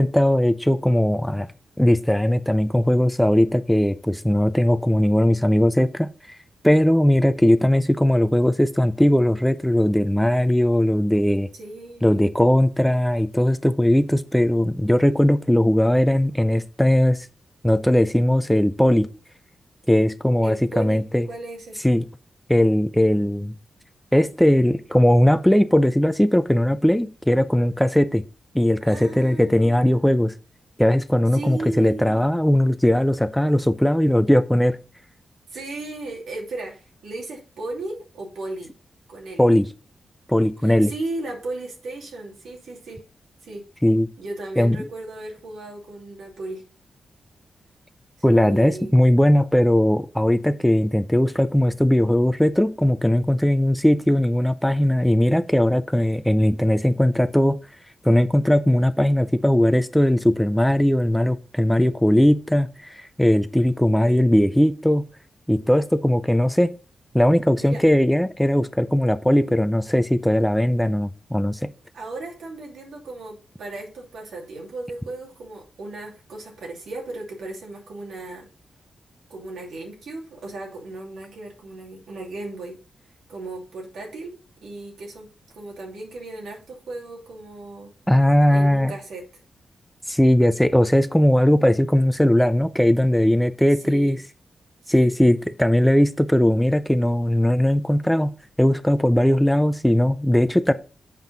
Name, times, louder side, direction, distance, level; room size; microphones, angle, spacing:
voice 1, 0.0-1.5 1.8-6.4 6.6-11.5 12.0-17.3 17.6-19.1 19.9-21.3 21.8-22.0 22.5-23.5 24.1-28.2 28.5-30.3 30.8-34.8 39.4-39.7 40.3-40.9 43.8-44.1 44.6-44.8 48.2-57.6 58.0-65.0 65.5-66.7 67.1-71.7 88.1-88.9 90.1-94.2 94.9-100.7, left 1 dB, 5° left, 0.5 m, -19 dB
voice 2, 11.6-12.2 20.4-21.8 28.8-30.3 31.3-32.2 35.5-38.7 39.1-39.5 40.6-43.0 43.4-43.7 44.2-46.6 48.3-49.0 64.0-64.6 67.6-67.8 71.9-78.5 79.3-82.8 83.3-87.9 88.5-89.3 93.8-94.2 94.8-95.1, right 2 dB, 90° right, 2.6 m, -36 dB
7.4 x 5.7 x 4.0 m
cardioid pair, 95°, 0 cm